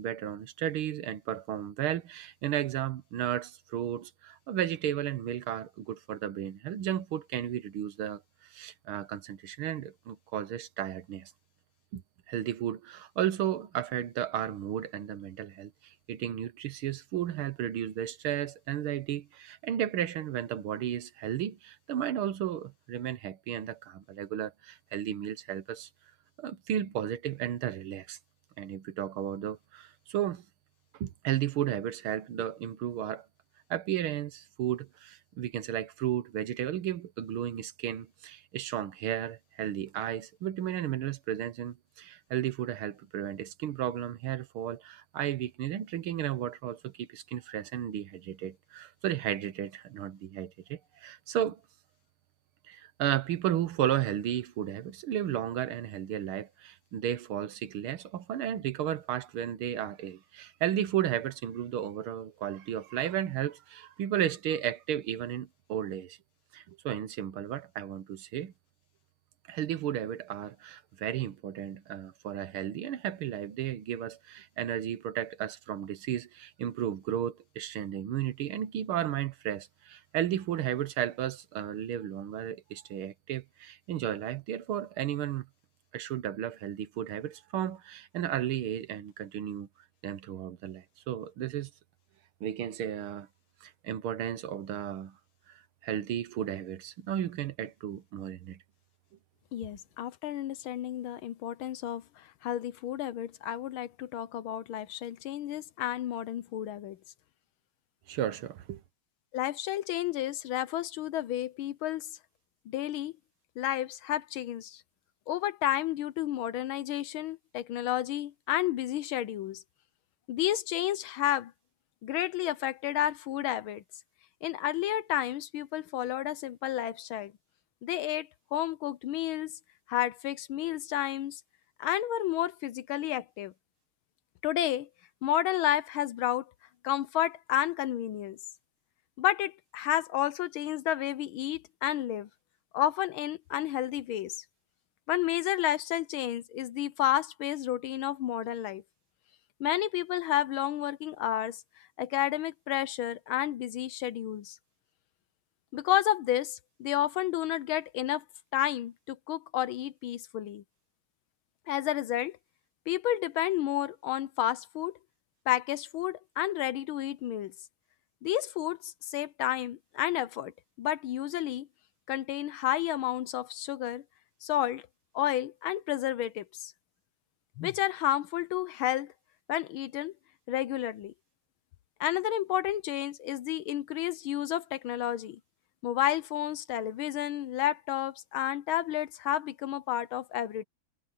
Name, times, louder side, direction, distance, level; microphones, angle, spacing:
voice 1, 0.0-8.2 8.5-11.3 11.9-12.0 12.3-25.9 26.4-28.2 28.6-30.5 31.0-33.3 33.7-51.6 52.7-66.2 66.5-68.5 69.5-85.5 85.9-89.7 90.0-91.7 92.4-93.3 93.6-95.2 95.8-98.6 108.1-108.8, right 11 dB, 80° right, 1.9 m, -33 dB
voice 2, 99.5-107.0 109.3-112.1 112.7-113.1 113.6-114.8 115.3-119.6 120.3-121.5 122.0-123.8 124.4-127.3 127.8-129.5 129.9-131.4 131.8-133.5 134.4-134.9 135.2-136.4 136.8-138.4 139.2-142.3 142.7-144.4 145.1-148.8 149.6-151.6 152.0-154.6 155.7-158.2 158.5-160.6 161.7-162.4 162.9-164.9 165.5-167.5 168.2-170.5 170.8-171.7 172.1-174.0 174.4-174.8 175.1-176.7 177.6-179.1 179.5-180.1 180.5-181.1 182.0-185.4 185.8-190.6, left 12 dB, 75° left, 1.5 m, -31 dB
omnidirectional pair, 2.3 m